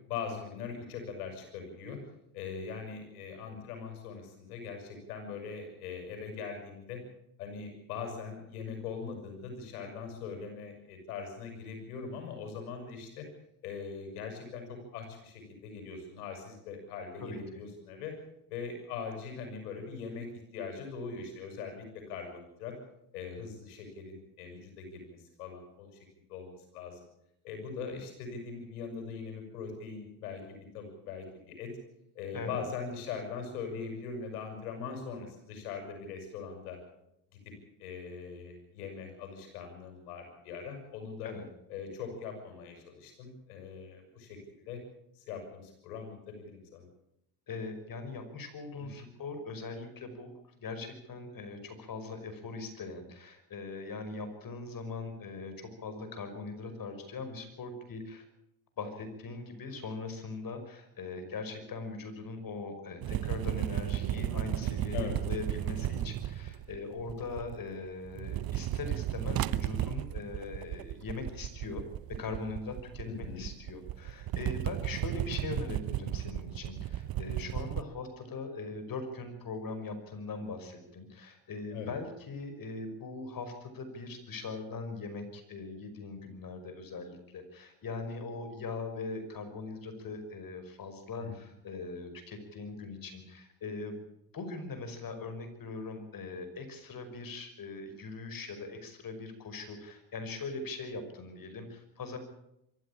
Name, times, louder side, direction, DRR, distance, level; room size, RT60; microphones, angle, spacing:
voice 1, 0.1-2.0 2.3-7.0 7.4-13.3 13.6-18.1 18.5-20.3 20.5-22.7 23.1-27.1 27.4-31.7 32.2-36.8 37.3-37.4 37.8-41.3 41.7-44.8 45.2-46.9 48.8-49.1 64.9-65.2 73.0-73.4 81.7-81.9 91.2-91.3, left 5 dB, 85° left, 4 dB, 6.9 m, -41 dB
voice 2, 17.2-17.6 32.3-32.6 41.2-41.5 47.5-50.3 50.6-58.2 58.8-71.8 72.2-94.1 94.3-102.2, left 3 dB, 50° left, 9 dB, 5.6 m, -41 dB
sound 1, 63.0-67.7 68.1-77.8, right 13 dB, 55° right, 1.0 m, -34 dB
24.0 x 15.0 x 8.7 m, 0.82 s
hypercardioid pair, 65°, 44 cm